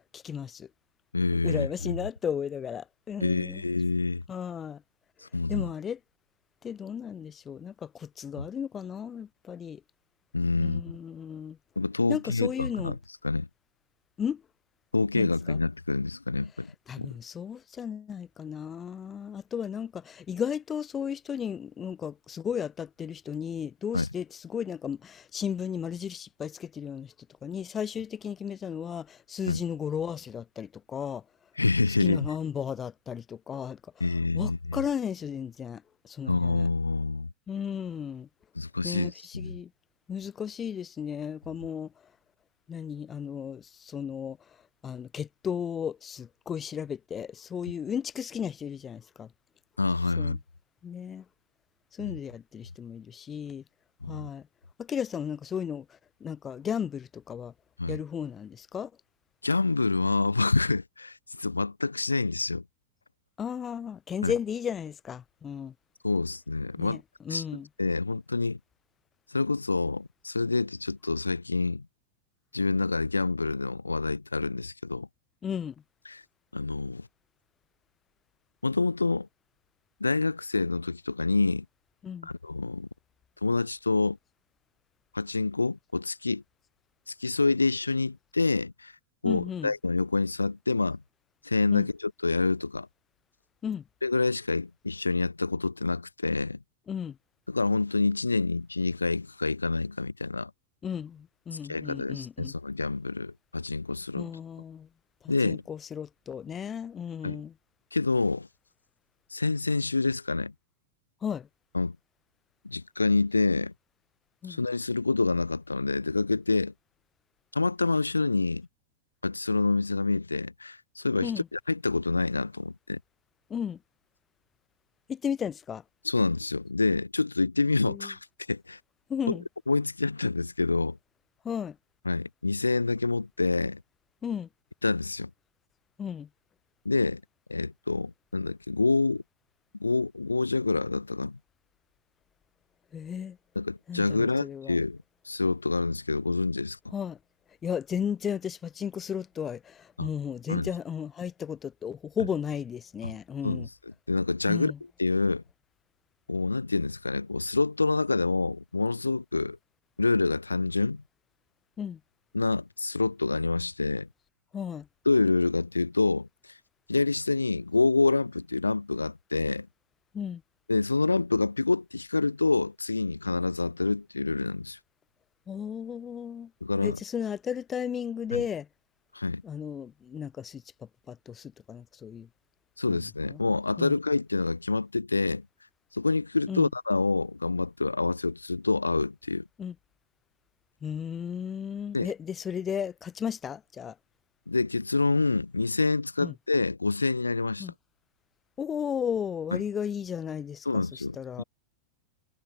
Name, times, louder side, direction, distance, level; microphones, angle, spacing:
voice 1, 0.1-0.7 1.4-3.6 4.3-4.8 5.5-6.0 6.6-9.8 10.6-11.6 12.1-13.0 14.2-14.4 15.1-15.6 16.9-27.1 27.4-31.2 32.0-33.8 34.3-36.7 37.5-38.3 38.8-39.7 40.1-41.9 42.7-44.4 44.8-49.3 50.2-50.4 50.8-51.2 51.9-53.6 54.1-54.5 54.8-57.5 57.9-58.9 63.4-65.7 66.8-67.7 75.4-75.7 82.0-82.3 89.2-89.7 91.7-91.9 93.6-93.8 96.9-97.2 100.8-102.5 104.1-104.9 105.2-107.5 111.2-111.5 114.4-114.6 121.2-121.5 123.5-123.8 125.1-125.8 127.8-128.1 129.1-129.4 131.4-131.8 134.2-134.5 136.0-136.3 142.9-143.4 143.9-144.7 146.9-147.2 147.6-153.7 154.5-154.8 161.8-162.0 164.5-164.9 170.1-170.4 175.5-176.5 176.8-178.7 179.4-180.6 181.1-182.3 182.9-183.4 183.8-184.0 186.5-186.7 189.6-189.7 190.8-193.9 196.2-196.3 197.6-197.7 198.6-200.8 201.2-201.4, left 8 dB, 25° left, 1.2 m, -34 dB
voice 2, 1.1-1.9 3.2-4.2 5.2-5.7 8.4-8.5 10.3-10.8 11.8-13.0 13.2-13.5 14.9-16.7 17.0-17.1 23.9-24.1 29.5-29.6 31.6-32.3 34.0-34.8 36.3-37.3 38.5-39.5 49.8-50.4 52.0-52.1 54.0-54.3 57.8-58.0 59.4-62.6 64.2-64.3 66.0-67.0 67.3-67.4 67.8-68.6 69.3-71.8 72.5-75.1 76.1-76.2 76.5-77.1 78.6-79.3 80.0-81.6 82.2-82.9 83.4-84.2 85.1-86.4 87.1-88.9 89.2-91.0 91.4-92.9 94.0-96.6 97.5-100.5 101.7-104.3 105.3-105.6 107.2-107.4 107.9-108.5 109.3-110.5 111.7-112.0 112.6-113.7 114.5-116.7 117.5-118.7 119.2-123.0 126.0-128.2 128.5-128.8 129.7-131.0 132.1-133.8 134.8-135.3 136.8-137.2 137.5-139.2 139.8-141.4 143.6-145.0 145.2-146.9 150.0-150.1 150.5-150.7 153.4-153.7 154.1-154.7 155.0-155.4 156.3-159.6 160.0-161.0 162.3-164.1 165.1-166.3 166.9-169.7 170.7-174.8 176.6-177.0 178.3-178.4 179.1-179.4 182.8-185.4 185.9-189.4 191.9-192.1 194.5-197.7 200.7-201.4, left 3 dB, 80° left, 0.6 m, -27 dB
figure-of-eight pair, 90°, 0 cm